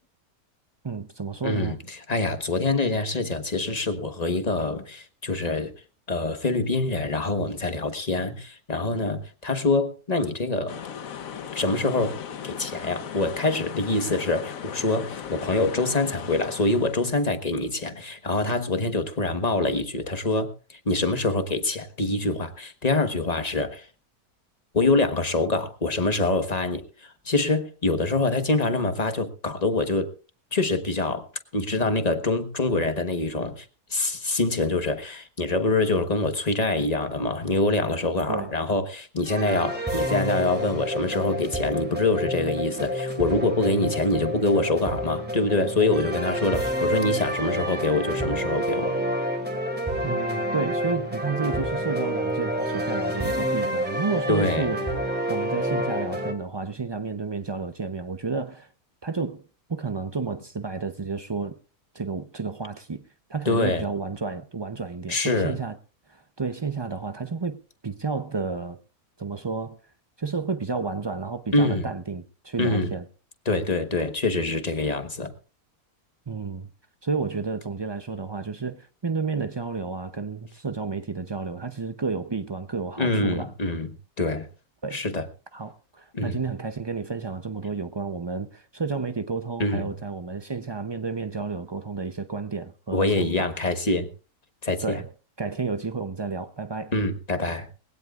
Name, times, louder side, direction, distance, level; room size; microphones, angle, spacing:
voice 1, 0.8-1.8 38.3-38.5 50.0-54.8 55.3-58.7 59.0-59.4 59.7-61.6 61.9-63.0 63.3-65.8 66.1-67.6 67.8-68.8 69.2-69.8 70.2-73.1 76.3-76.7 77.0-83.5 84.8-85.0 85.5-93.6 94.8-95.1 95.4-96.9, right 4 dB, 45° right, 0.3 m, -31 dB
voice 2, 1.4-5.7 6.1-10.8 11.5-12.2 12.4-23.9 24.7-30.1 30.5-31.3 31.5-49.0 54.3-54.7 63.4-63.9 65.1-65.6 71.5-71.9 72.6-72.9 73.4-75.3 83.0-83.9 84.2-84.5 84.9-85.3 86.1-86.4 89.6-90.0 92.9-94.1 94.6-95.0 96.9-97.7, left 2 dB, 30° left, 1.3 m, -25 dB
sound 1, 10.7-17.3, left 8 dB, 65° left, 1.3 m, -37 dB
sound 2, 39.2-56.3, equal, 5° right, 2.8 m, -28 dB
21.5 x 16.5 x 2.4 m
omnidirectional pair, 1.6 m